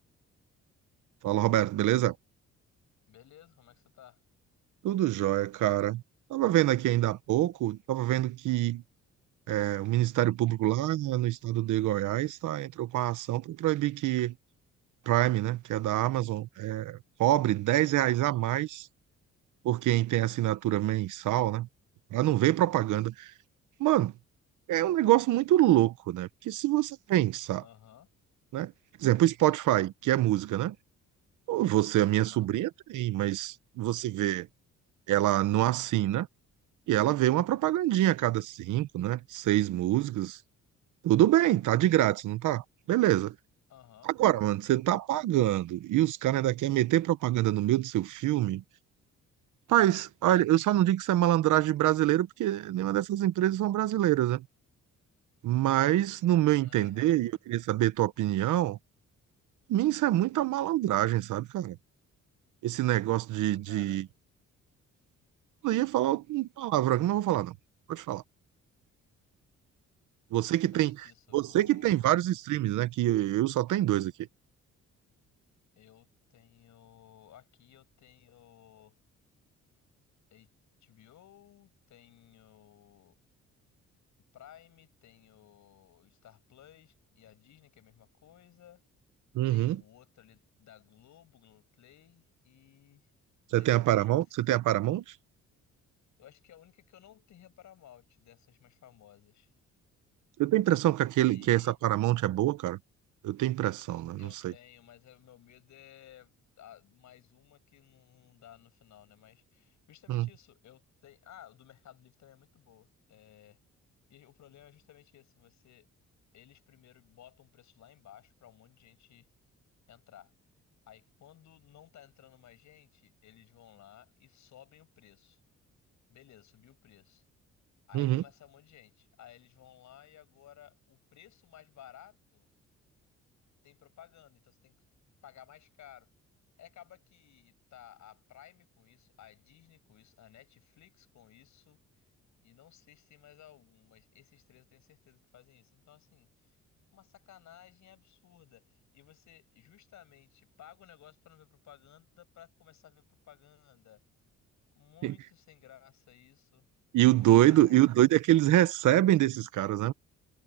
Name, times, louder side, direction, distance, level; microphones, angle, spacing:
voice 1, 1.2-2.2 4.8-6.0 6.3-8.8 9.5-14.3 15.1-18.9 19.6-21.7 22.1-23.3 23.8-24.1 24.7-27.6 28.5-28.7 29.0-30.7 31.5-34.5 35.1-36.3 36.9-40.4 41.0-42.6 42.9-43.3 44.0-48.6 49.7-54.4 55.4-58.8 59.7-61.8 62.6-64.1 65.6-67.5 67.9-68.2 70.3-71.0 71.3-74.1 89.3-89.8 93.5-95.0 100.4-102.8 103.2-104.5 110.1-110.3 127.9-128.2 155.0-155.1 156.9-159.9, right 14 dB, 80° right, 1.2 m, -26 dB
voice 2, 3.1-4.2 27.6-28.1 32.1-32.5 43.7-44.1 56.6-57.2 63.7-64.0 70.4-72.1 75.8-79.0 80.3-80.5 80.8-83.2 84.3-88.8 89.5-93.1 93.6-94.2 94.6-94.7 96.2-99.5 101.2-101.8 104.2-113.6 114.1-115.9 116.3-119.3 119.9-120.3 120.9-125.4 126.1-127.2 127.9-132.5 133.6-134.7 135.2-136.1 136.6-141.8 142.4-146.6 146.9-154.0 154.8-156.7 157.2-157.8, left 11 dB, 70° left, 7.6 m, -57 dB
cardioid pair, 90°, 30 cm